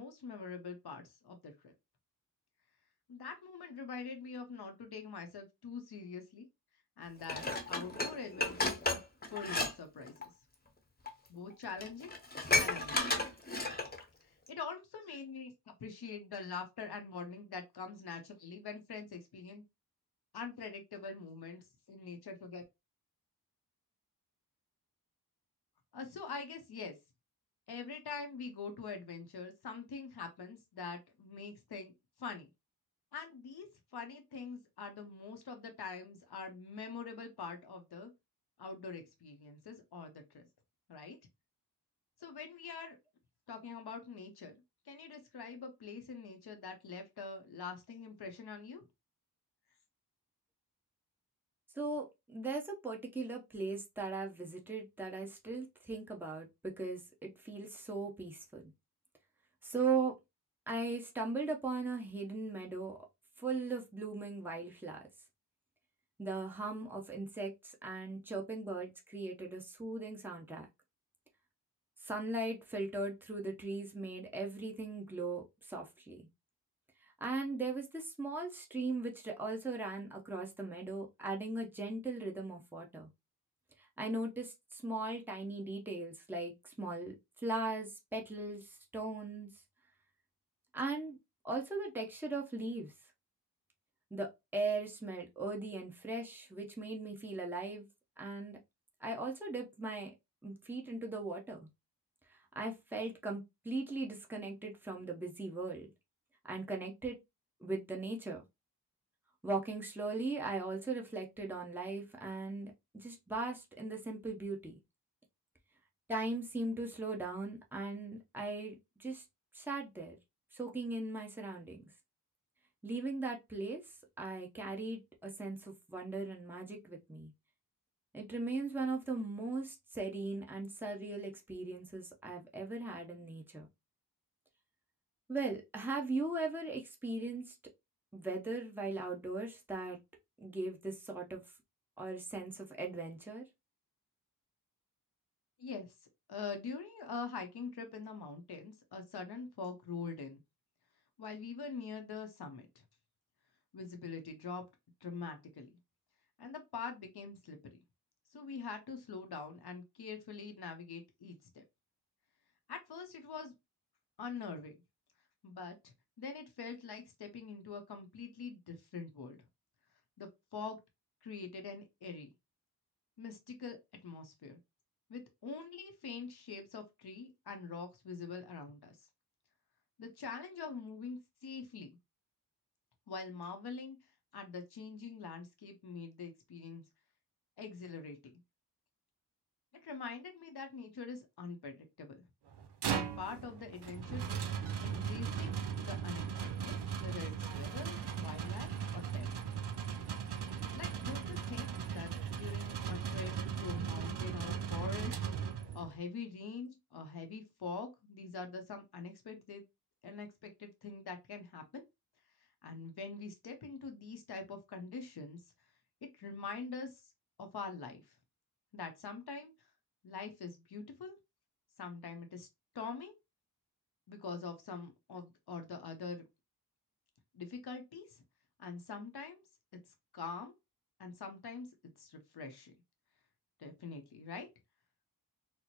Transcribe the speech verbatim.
most memorable parts of the trip. That moment reminded me of not to take myself too seriously and that outdoor adventures are full of surprises, both challenging and amusing. It also made me appreciate the laughter and bonding that comes naturally when friends experience unpredictable moments in nature together. Uh, so I guess yes. Every time we go to adventure, something happens that makes things funny. And these funny things are the most of the times are memorable part of the outdoor experiences or the trip, right? So when we are talking about nature, can you describe a place in nature that left a lasting impression on you? So, there's a particular place that I've visited that I still think about because it feels so peaceful. So, I stumbled upon a hidden meadow full of blooming wildflowers. The hum of insects and chirping birds created a soothing soundtrack. Sunlight filtered through the trees made everything glow softly. And there was this small stream which ra- also ran across the meadow, adding a gentle rhythm of water. I noticed small, tiny details like small flowers, petals, stones, and also the texture of leaves. The air smelled earthy and fresh, which made me feel alive, and I also dipped my feet into the water. I felt completely disconnected from the busy world and connected with the nature. Walking slowly, I also reflected on life and just basked in the simple beauty. Time seemed to slow down, and I just sat there, soaking in my surroundings. Leaving that place, I carried a sense of wonder and magic with me. It remains one of the most serene and surreal experiences I've ever had in nature. Well, have you ever experienced weather while outdoors that gave this sort of or sense of adventure? Yes. Uh, during a hiking trip in the mountains, a sudden fog rolled in while we were near the summit. Visibility dropped dramatically, and the path became slippery. So we had to slow down and carefully navigate each step. At first, it was unnerving, but then it felt like stepping into a completely different world. The fog created an eerie, mystical atmosphere with only faint shapes of tree and rocks visible around us. The challenge of moving safely while marveling at the changing landscape made the experience exhilarating. It reminded me that nature is unpredictable, and part of the adventure is embracing the unexpected, whether it's weather, wildlife, or pets. Like, don't you think that during a trip to a mountain or a forest, a heavy rain, a heavy fog, these are the some unexpected unexpected thing that can happen. And when we step into these type of conditions, it reminds us of our life. That sometimes life is beautiful, sometimes it is stormy because of some of or the other difficulties, and sometimes it's calm and sometimes it's refreshing. Definitely, right?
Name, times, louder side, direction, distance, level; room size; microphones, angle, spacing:
voice 1, 0.0-1.7 3.1-6.5 7.0-9.0 9.3-10.1 11.3-12.1 12.5-13.2 14.2-19.6 20.3-22.6 25.9-26.9 27.7-31.9 32.2-32.5 33.1-33.7 33.9-38.1 38.6-40.4 40.9-41.2 42.2-43.0 43.5-44.5 44.9-48.9 145.6-145.9 146.3-150.4 151.2-152.7 153.7-154.6 155.0-155.7 156.4-157.7 158.3-161.6 162.7-163.5 164.2-164.8 165.4-169.4 170.2-170.8 171.2-172.3 173.2-173.8 174.0-174.6 175.1-179.0 180.0-181.9 183.1-184.0 184.3-186.8 187.6-188.2 189.8-192.2 192.9-194.4 194.8-196.7 197.0-198.7 198.9-199.3 200.7-203.3 203.6-205.2 205.7-209.6 210.0-211.8 212.6-215.4 216.1-217.0 217.4-218.0 218.7-219.5 220.0-221.2 221.8-222.5 222.7-223.1 224.1-226.2 227.3-228.1 228.6-229.4 230.1-230.5 231.0-231.7 232.0-232.7 233.6-234.5, left 5 dB, 80° left, 0.7 m, -44 dB
Dishes pots and pans, 7.3-9.7 10.0-10.2 11.1-11.2 11.5-11.6 11.8-14.0 14.5-14.6, left 2 dB, 25° left, 0.8 m, -33 dB
voice 2, 51.7-58.6 59.6-60.1 60.7-63.0 63.4-65.0 66.2-70.7 72.0-76.2 77.0-83.1 83.8-89.5 90.7-91.2 91.4-92.9 94.1-97.9 98.2-98.6 99.0-100.1 100.4-101.7 102.3-105.9 106.5-107.2 107.6-108.4 109.4-114.8 116.1-118.7 119.0-119.2 119.5-120.2 120.5-121.8 122.8-127.3 128.1-133.7 135.3-137.6 138.1-140.0 140.4-141.4 142.0-143.5, right 3 dB, 5° right, 0.8 m, -39 dB
sound 1, 192.5-206.0, right 7 dB, 90° right, 0.5 m, -38 dB
4.2 x 2.0 x 2.9 m
wide cardioid pair, 55°, 39 cm